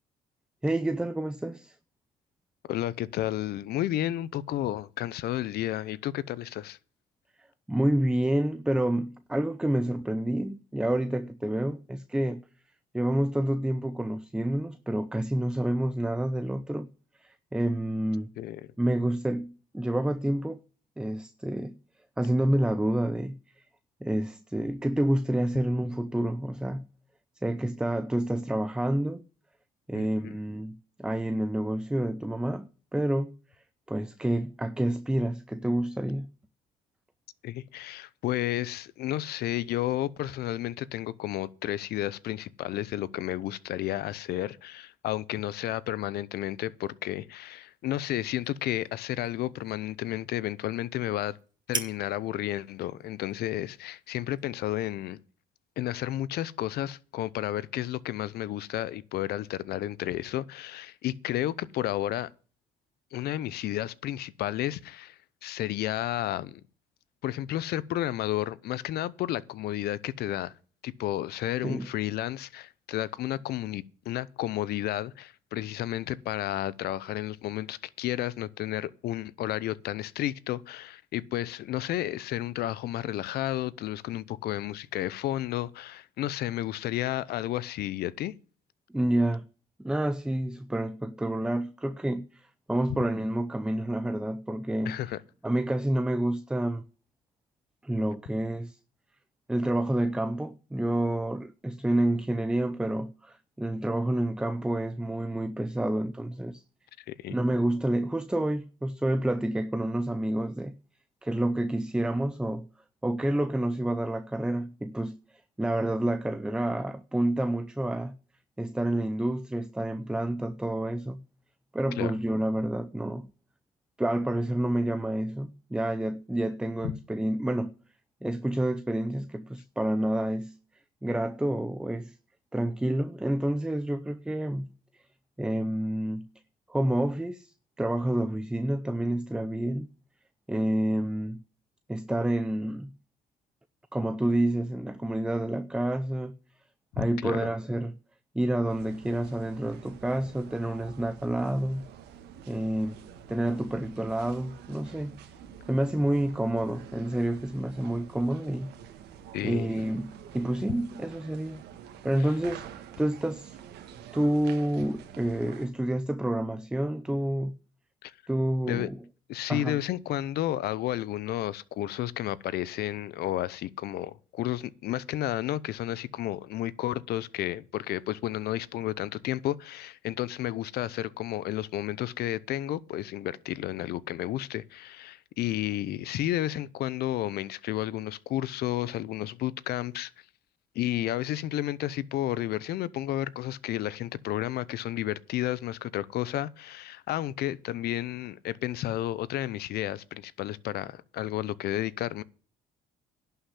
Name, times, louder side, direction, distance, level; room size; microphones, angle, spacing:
voice 1, 0.6-1.8 7.7-12.4 12.9-16.9 17.2-18.3 18.8-20.6 21.0-21.7 22.2-23.4 24.0-26.8 27.4-29.2 29.9-33.3 33.9-36.3 71.6-71.9 88.9-89.5 89.8-95.0 95.4-96.8 97.8-98.8 99.5-106.6 107.3-110.7 111.2-112.7 113.0-118.1 118.6-121.2 121.7-123.3 124.0-127.7 128.2-130.6 131.0-132.1 132.5-134.7 135.4-136.3 136.7-139.9 140.5-141.4 141.9-142.9 143.9-146.3 147.0-147.9 148.3-151.8 152.5-153.0 153.3-155.2 155.7-158.7 159.4-161.6 162.0-162.6 163.0-163.6 164.1-167.5 168.3-169.0 169.5-169.8, right 1 dB, 5° right, 0.6 m, -28 dB
voice 2, 2.7-6.8 18.4-18.7 29.9-30.3 37.4-51.4 51.7-55.2 55.8-62.3 63.1-66.6 67.2-70.5 70.8-88.3 94.8-95.2 107.1-107.4 122.0-122.1 126.8-127.0 146.9-147.5 159.3-159.7 168.0-168.2 168.7-168.9 169.3-190.1 190.7-202.2, left 13 dB, 70° left, 0.7 m, -32 dB
sound 1, 47.4-55.1, right 4 dB, 25° right, 2.1 m, -44 dB
sound 2, 148.7-165.7, right 9 dB, 80° right, 1.7 m, -48 dB
11.5 x 5.8 x 8.4 m
cardioid pair, 110°, 17 cm